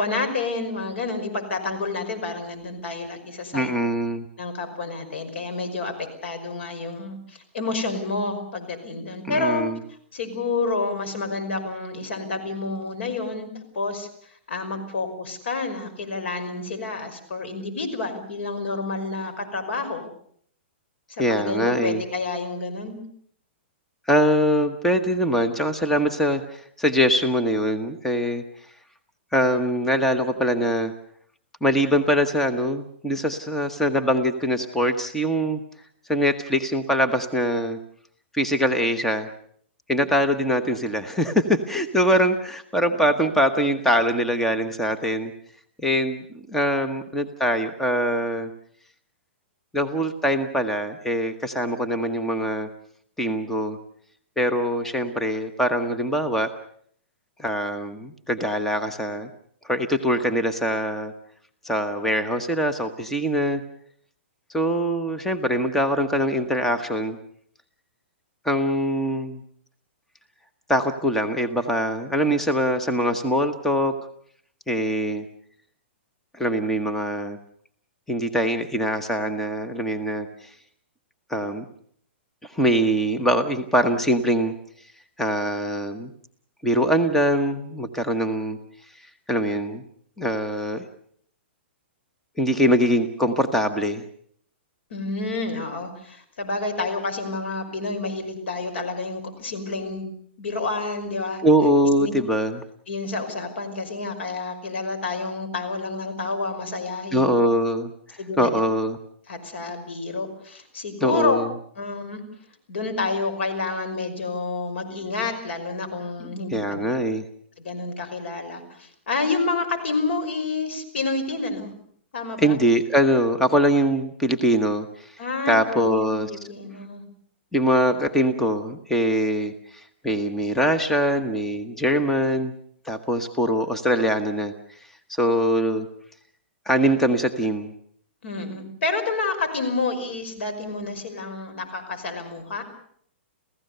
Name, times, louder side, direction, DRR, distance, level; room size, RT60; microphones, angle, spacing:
voice 1, 0.0-3.8 4.4-9.6 10.1-13.5 13.7-20.1 21.1-23.0 94.9-100.1 100.4-101.4 101.8-102.1 102.9-107.3 108.2-108.6 109.3-111.4 111.8-112.2 112.7-116.8 117.6-121.7 122.1-122.6 125.2-127.0 138.2-142.6, left 3 dB, 75° left, 7 dB, 5.5 m, -29 dB
voice 2, 3.5-4.3 9.3-9.8 21.2-22.0 24.1-28.4 29.3-30.9 31.6-35.6 36.1-37.8 38.3-39.3 39.9-45.3 45.8-46.2 46.5-48.5 49.7-52.7 53.2-53.8 54.4-56.5 57.4-59.3 59.6-61.1 61.6-63.6 64.5-67.2 68.4-69.4 70.7-73.9 74.7-75.3 76.3-77.4 78.1-80.5 81.3-81.6 82.4-84.5 85.2-86.1 86.6-88.6 89.0-89.8 90.2-90.9 92.4-94.0 101.4-102.6 107.1-109.0 111.0-111.5 116.3-117.2 122.4-125.2 125.5-126.3 127.5-132.5 132.8-134.8 135.1-135.9 136.7-137.7, equal, 5° left, 6 dB, 1.1 m, -23 dB
29.0 x 16.0 x 6.8 m, 0.62 s
hypercardioid pair, 145°, 6 cm